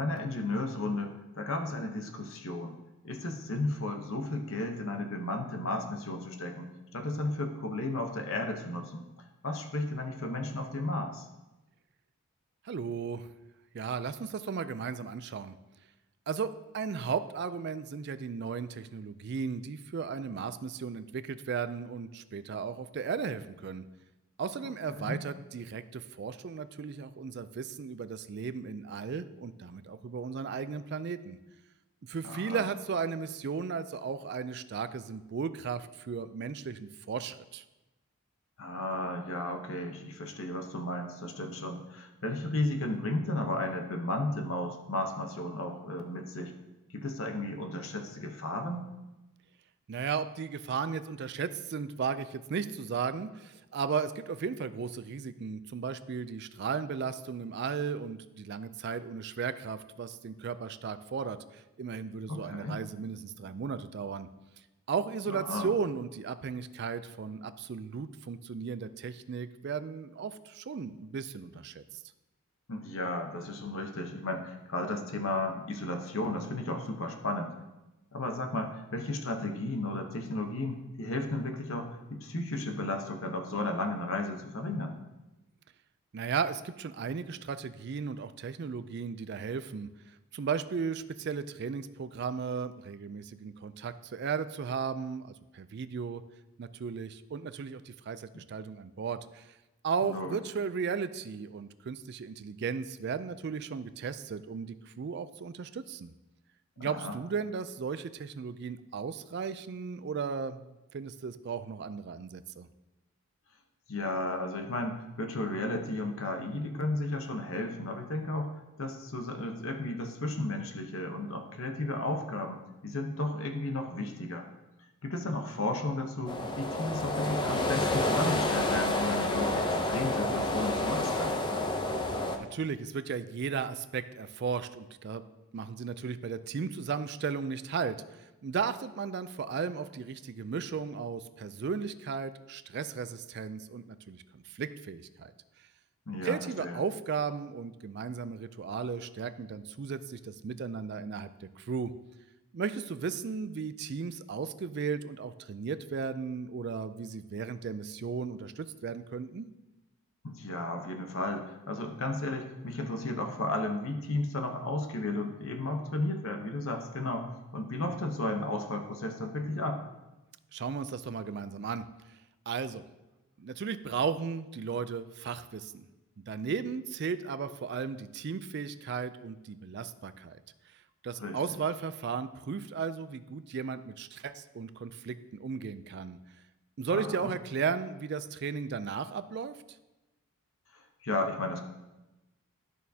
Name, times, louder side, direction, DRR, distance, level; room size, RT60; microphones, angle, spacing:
voice 1, 0.0-2.8 3.0-9.0 9.4-11.3 24.9-25.2 32.2-32.6 38.6-46.5 46.9-48.9 62.3-62.8 65.3-65.7 72.7-77.5 78.1-84.9 98.3-98.4 100.0-100.4 106.8-107.1 113.9-118.5 118.8-124.5 125.0-131.4 146.1-146.8 160.2-169.8 181.2-181.4 186.9-187.3 190.7-191.6, left 2 dB, 65° left, 5 dB, 0.9 m, -34 dB
voice 2, 12.6-13.3 13.7-15.6 16.3-23.9 24.4-31.4 32.1-37.6 49.9-64.3 64.9-71.8 86.1-89.9 90.3-96.2 96.6-99.5 99.8-106.1 106.8-112.7 132.4-135.2 135.5-145.3 146.2-151.9 152.5-159.5 170.5-171.9 172.5-172.8 173.4-175.9 176.3-180.4 181.0-186.2 186.8-189.5, right 6 dB, 50° right, 13 dB, 0.3 m, -35 dB
sound 1, 126.3-132.4, left 1 dB, 20° left, 0.5 m, -29 dB
11.0 x 6.3 x 2.8 m, 1.0 s
head